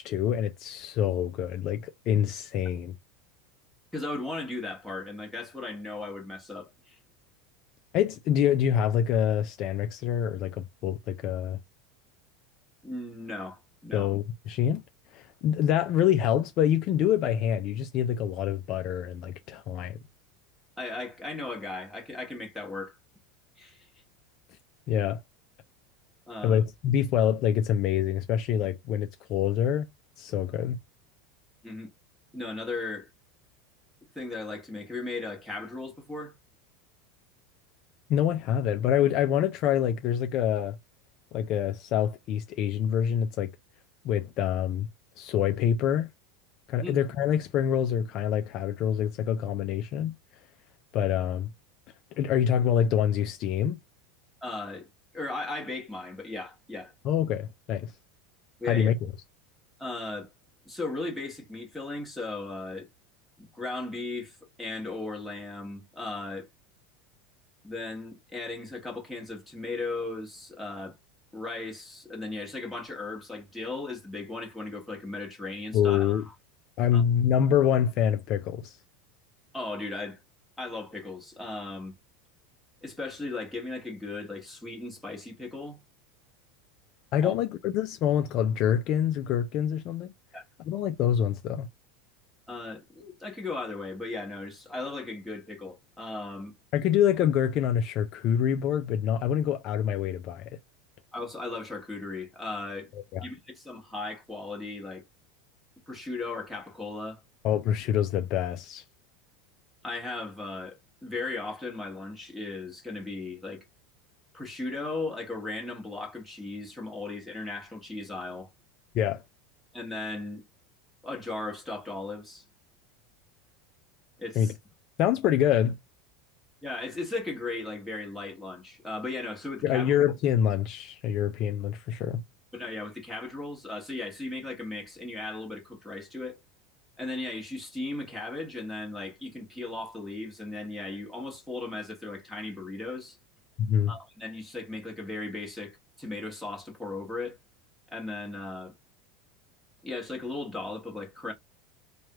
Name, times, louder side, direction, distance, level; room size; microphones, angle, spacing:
voice 1, 0.0-2.9 7.9-11.6 13.9-14.8 15.1-20.0 24.9-25.2 26.4-29.9 30.2-30.8 38.1-40.8 41.3-43.5 44.0-44.9 45.2-46.1 46.7-50.1 50.9-51.5 52.2-53.8 57.0-57.9 58.7-59.0 75.7-76.2 76.8-78.8 87.1-90.1 90.6-91.7 96.7-100.5 103.1-103.3 107.4-108.8 118.9-119.2 124.4-124.5 125.0-125.8 129.6-132.2 143.6-143.9, left 9 dB, 35° left, 0.4 m, -26 dB
voice 2, 3.9-7.0 12.8-14.1 20.8-22.9 23.6-23.9 26.3-26.6 31.6-31.9 32.3-33.1 34.1-36.3 46.8-47.0 54.4-54.9 55.1-56.9 58.6-58.9 59.8-60.3 60.7-62.9 63.4-66.5 67.6-70.9 71.3-76.2 76.9-77.0 79.5-80.2 80.6-81.9 82.8-85.8 87.2-87.3 90.3-90.4 92.5-96.5 101.1-102.9 103.2-105.0 105.9-107.2 109.8-110.8 111.0-113.6 114.3-118.5 119.7-120.4 121.0-122.4 124.2-124.5 126.6-129.9 132.5-136.4 137.0-143.2 143.9-147.4 147.9-148.7 149.8-151.3, left 2 dB, ahead, 1.0 m, -37 dB
3.2 x 2.2 x 2.8 m
supercardioid pair, 165°, 0 cm